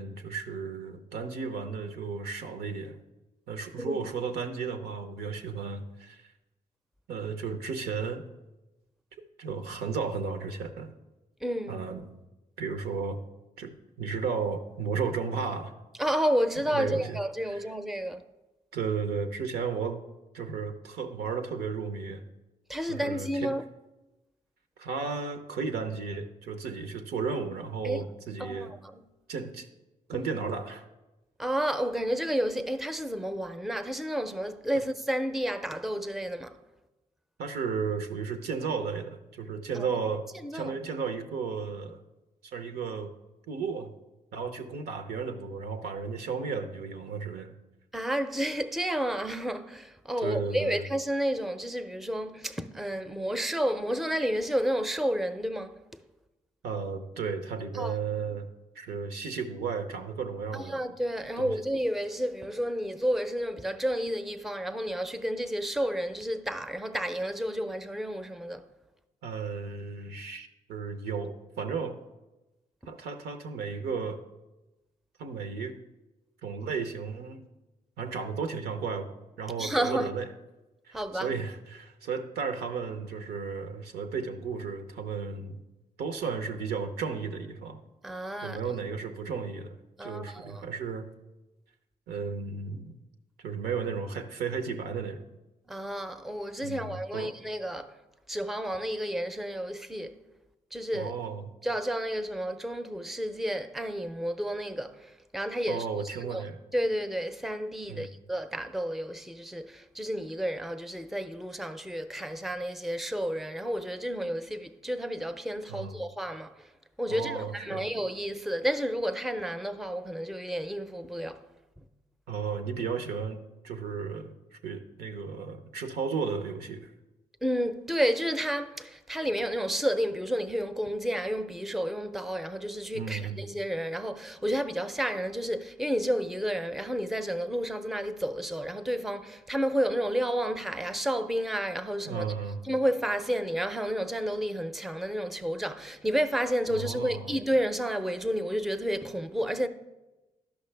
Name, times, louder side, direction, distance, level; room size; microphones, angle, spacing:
voice 1, 0.0-3.0 3.5-6.3 7.1-8.2 9.4-11.0 11.7-12.0 12.6-13.2 13.6-15.7 16.7-17.2 17.5-17.7 18.7-20.0 20.3-22.2 22.9-23.5 24.8-28.7 29.3-29.7 30.1-30.8 37.4-40.2 40.5-42.0 42.4-43.1 43.5-43.9 44.3-47.5 50.2-50.8 56.6-58.5 58.7-60.8 61.4-61.5 69.2-72.0 72.9-74.2 75.2-75.7 76.4-77.4 78.0-79.1 79.4-80.3 80.8-85.6 86.0-87.8 88.4-89.7 90.0-91.0 92.1-93.0 93.4-95.2 96.6-97.3 100.9-101.5 105.7-106.6 107.9-108.1 115.7-116.0 117.1-117.8 122.3-126.9 132.9-133.4 142.0-142.6 146.7-147.3, right 5 dB, 85° right, 0.7 m, -34 dB
voice 2, 11.4-11.8 16.0-18.2 22.7-23.6 27.8-28.0 28.4-29.0 31.4-36.6 39.8-39.9 40.4-40.8 47.9-56.0 57.7-57.9 60.5-68.7 79.6-80.1 80.9-81.3 88.0-88.6 90.0-90.6 95.7-98.0 98.3-100.2 100.7-101.1 101.6-105.9 106.2-106.4 106.7-116.7 117.0-121.4 121.8-121.9 127.4-142.2 142.6-149.7, equal, ahead, 0.5 m, -31 dB
11.5 x 5.6 x 3.3 m
supercardioid pair, 60°, 16 cm